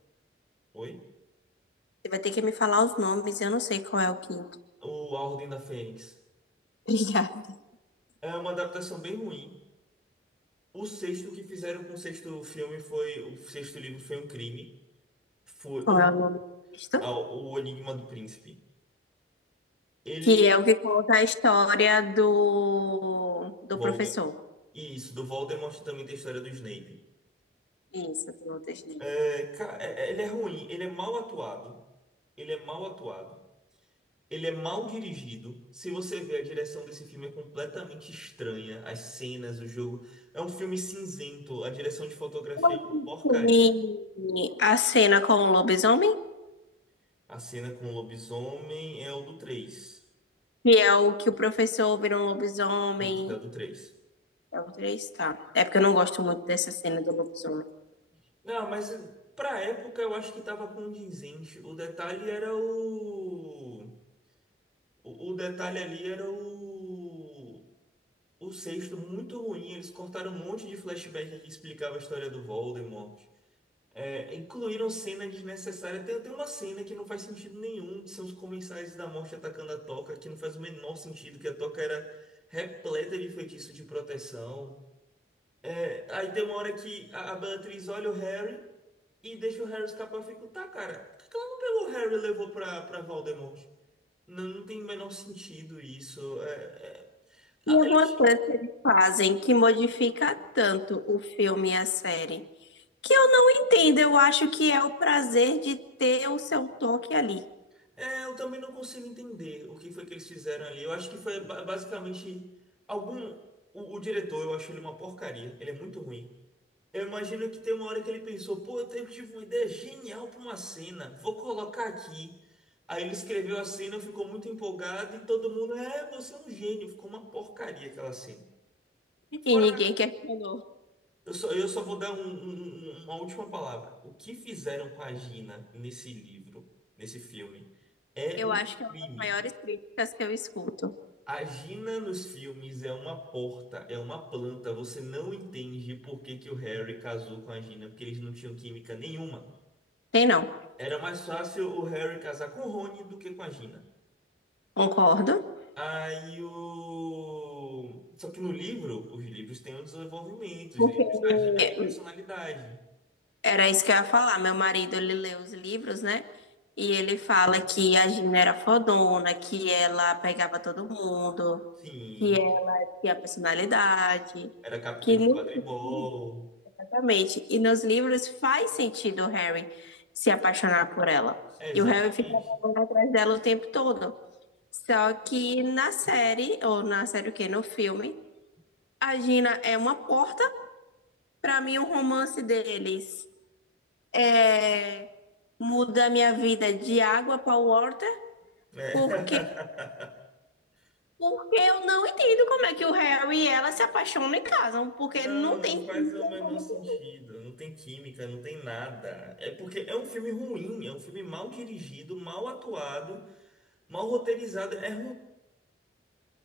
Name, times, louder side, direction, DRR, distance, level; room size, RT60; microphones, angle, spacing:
voice 1, 2.0-4.5 6.9-7.4 15.9-16.4 16.8-17.0 20.3-24.3 27.9-28.2 28.4-29.0 42.6-46.2 50.6-53.3 54.5-57.6 97.7-102.4 103.0-107.4 129.3-130.6 138.4-138.6 139.2-140.9 150.1-150.5 154.8-155.4 160.8-161.9 163.4-166.2 166.8-171.6 172.2-174.5 175.1-175.4 175.8-176.1 176.9-180.0 180.2-181.3 181.7-184.1 184.9-188.1 189.0-190.5 191.4-193.0 194.1-195.1 195.6-198.2 198.9-199.4 201.2-207.0, left 3 dB, 80° left, 8 dB, 1.8 m, -24 dB
voice 2, 4.8-6.1 8.2-9.6 10.7-14.7 15.6-16.1 17.0-18.6 20.0-20.5 23.7-24.2 24.7-27.0 29.0-31.8 32.4-33.4 34.3-42.8 43.1-43.5 47.3-50.0 53.0-53.9 58.4-63.9 65.0-67.6 68.4-73.1 73.9-82.1 82.5-84.8 85.6-88.6 89.2-93.6 94.3-98.1 108.0-112.5 112.9-113.4 113.7-116.3 116.9-122.4 122.9-128.4 129.5-129.8 131.3-136.7 137.0-137.7 138.2-138.6 138.9-139.4 141.3-149.5 150.8-153.8 155.8-161.0 161.2-162.8 171.8-172.4 174.6-176.5 181.6-182.4 198.7-200.1 205.2-213.3 213.9-215.1, equal, 5° right, 7 dB, 3.3 m, -37 dB
29.0 x 25.5 x 4.5 m, 1.0 s
head